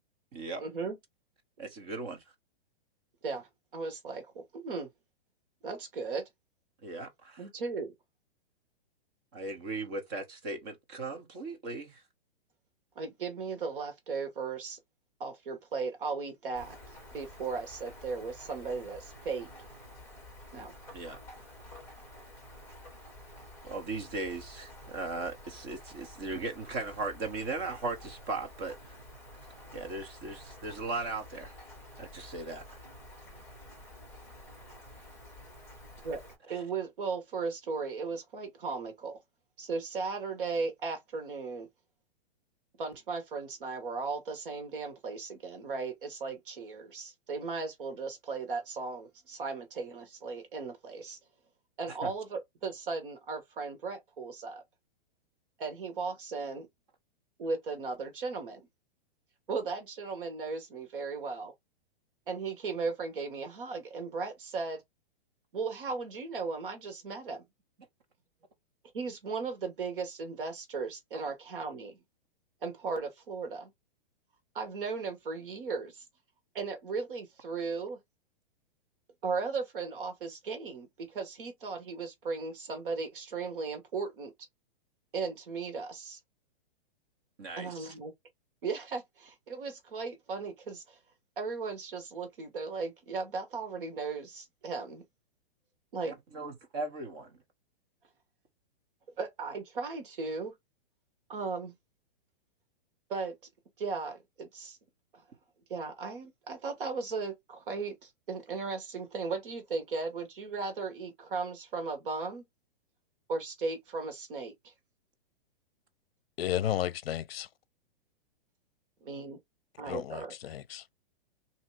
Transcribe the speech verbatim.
Yep. Mm-hmm. That's a good one. Yeah. I was like, hmm, that's good. Yeah. Me too. I agree with that statement completely. Like, give me the leftovers off your plate. I'll eat that before I sit there with somebody that's fake. No. Yeah. Well, these days, uh, it's, it's it's they're getting kind of hard. I mean, they're not hard to spot, but yeah, there's there's there's a lot out there. I'd just say that. It was, well, for a story, it was quite comical. So Saturday afternoon, a bunch of my friends and I were all at the same damn place again, right? It's like Cheers. They might as well just play that song simultaneously in the place. And all of a sudden, our friend Brett pulls up, and he walks in with another gentleman. Well, that gentleman knows me very well. And he came over and gave me a hug, and Brett said, well, how would you know him? I just met him. He's one of the biggest investors in our county and part of Florida. I've known him for years, and it really threw our other friend off his game because he thought he was bringing somebody extremely important in to meet us. Nice. Like, yeah, it was quite funny because everyone's just looking. They're like, yeah, Beth already knows him. Like, Beth knows everyone. I try to. Um, but, yeah, it's... Yeah, I, I thought that was a quite an interesting thing. What do you think, Ed? Would you rather eat crumbs from a bum or steak from a snake? Yeah, I don't like snakes. I mean, I don't like snakes.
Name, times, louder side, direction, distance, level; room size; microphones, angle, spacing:
voice 1, 0.6-1.0 3.2-4.9 5.6-6.2 7.4-7.9 12.9-14.8 15.2-16.8 17.1-19.5 20.5-20.7 36.0-36.2 36.5-39.2 39.6-41.7 42.8-51.2 51.8-54.6 55.6-56.7 57.4-58.6 59.5-61.5 62.3-64.8 65.5-67.4 68.9-72.0 72.6-73.7 74.5-76.0 76.5-78.0 79.2-84.3 85.1-86.2 87.6-88.1 88.6-91.0 91.4-95.0 95.9-96.2 99.2-100.5 101.3-101.7 103.1-103.3 103.8-104.8 105.7-112.4 113.3-114.7 119.0-119.4 119.8-120.5, right 4 dB, 60° right, 1.3 m, -36 dB
voice 2, 1.6-2.2 6.8-7.5 9.3-12.0 20.9-21.2 23.6-29.0 29.7-31.5 32.0-32.6 36.5-36.6 52.0-52.1 87.4-87.9 96.0-97.4, right 3 dB, 20° right, 0.8 m, -38 dB
Rain, 16.5-36.4, left 1 dB, 10° left, 2.1 m, -50 dB
voice 3, 116.4-117.5 119.8-120.8, left 11 dB, 70° left, 0.6 m, -33 dB
3.2 x 2.8 x 4.4 m
hypercardioid pair, 175°, 30 cm